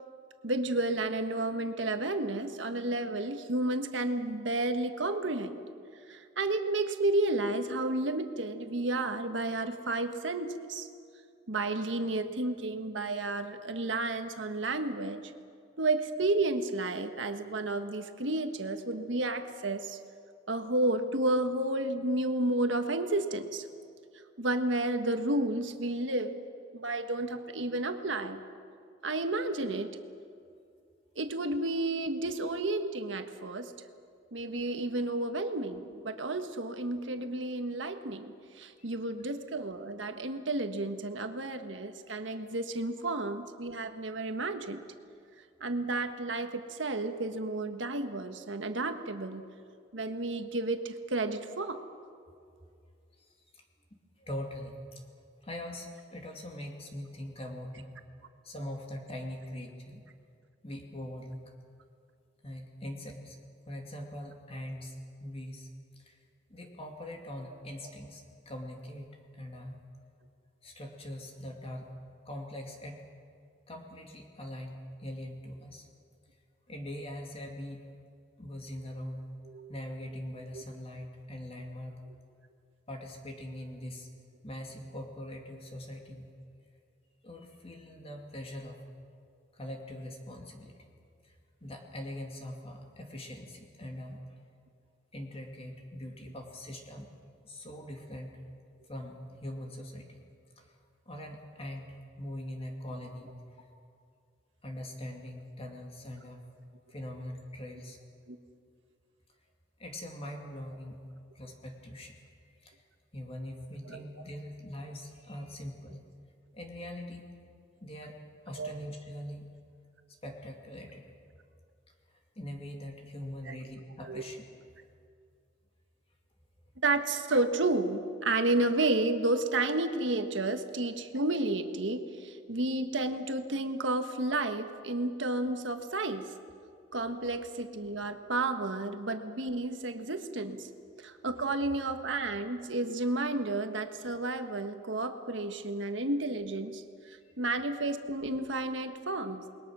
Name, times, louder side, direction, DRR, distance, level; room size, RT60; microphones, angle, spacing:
voice 1, 0.4-5.6 6.1-10.9 11.5-15.2 15.8-20.0 20.5-23.6 24.4-26.4 26.7-28.4 29.0-29.9 31.2-33.7 34.3-44.8 45.6-49.4 49.9-51.8 79.5-79.7 80.5-80.6 108.3-108.4 118.6-118.7 123.5-123.6 124.0-124.2 126.8-136.3 136.9-140.7 141.2-146.8 147.4-149.4, right 2 dB, 85° right, 7 dB, 1.5 m, -31 dB
voice 2, 53.2-53.6 54.2-55.0 55.4-57.9 58.4-60.0 60.6-61.4 62.4-63.4 63.7-65.7 66.0-66.2 66.5-69.1 69.3-69.8 70.6-71.9 72.2-73.0 73.7-75.9 76.7-77.9 78.4-79.2 79.7-81.9 82.9-84.1 84.4-86.3 87.2-88.8 89.5-90.8 91.2-91.3 91.6-94.2 95.1-97.1 97.4-98.3 98.9-100.2 100.6-100.7 101.1-101.9 102.2-103.3 103.6-103.7 104.6-106.4 106.9-108.0 109.8-111.0 111.3-112.2 112.4-112.8 113.1-116.0 116.5-117.3 117.8-118.1 118.4-119.5 120.2-121.0 122.1-124.4 147.2-147.4, left 1 dB, 35° left, 2 dB, 2.4 m, -42 dB
28.5 x 21.0 x 6.3 m, 2.3 s
head